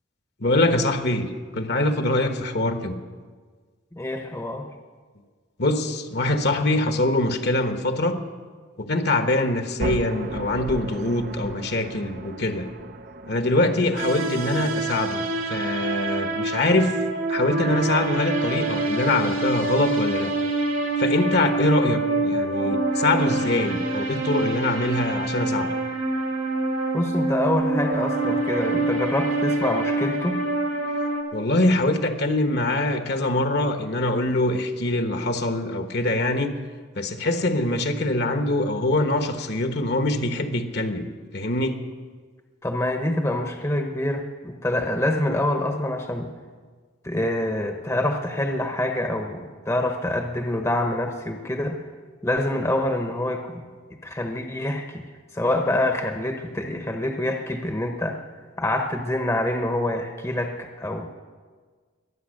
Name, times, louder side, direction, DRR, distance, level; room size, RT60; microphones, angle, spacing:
voice 1, 0.4-1.3 1.5-3.0 5.6-8.2 8.8-12.7 13.3-16.9 17.3-20.3 21.0-25.7 31.3-36.5 36.9-41.8, left 2 dB, 55° left, 6 dB, 1.2 m, -23 dB
voice 2, 3.9-4.6 26.9-30.4 42.6-46.3 47.0-51.8 52.2-53.6 54.0-55.0 55.3-58.2 58.6-61.1, left 1 dB, 15° left, 4 dB, 0.9 m, -26 dB
sound 1, 9.8-17.8, right 2 dB, 45° right, 0.6 m, -37 dB
sound 2, 14.0-31.2, right 2 dB, 80° right, 2.8 m, -26 dB
22.5 x 9.3 x 6.5 m, 1.5 s
head